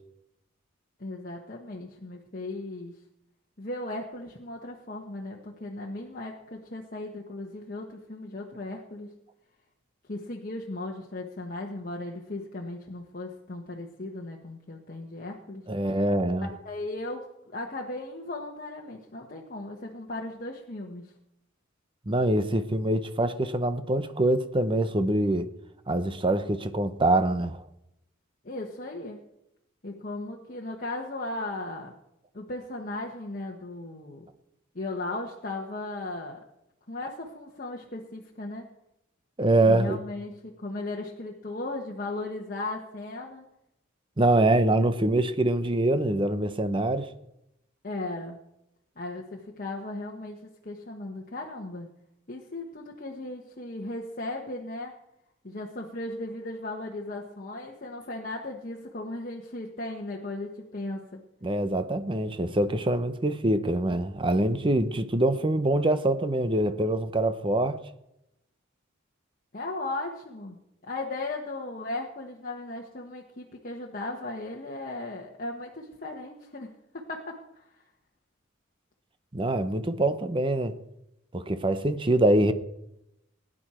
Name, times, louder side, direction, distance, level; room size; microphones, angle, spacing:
voice 1, 1.0-3.0 3.6-9.1 10.1-15.6 16.6-21.1 28.4-29.2 29.8-31.9 32.3-34.3 34.7-36.4 36.9-38.7 39.6-43.4 47.8-48.4 49.0-51.9 52.3-54.9 55.4-61.2 69.5-70.6 70.8-77.7, left 2 dB, 45° left, 1.3 m, -36 dB
voice 2, 15.7-16.5 22.1-25.5 25.9-27.6 39.4-40.0 44.2-47.1 61.4-67.8 79.3-80.8 81.3-82.5, right 1 dB, 25° right, 0.8 m, -24 dB
18.5 x 10.0 x 4.4 m
head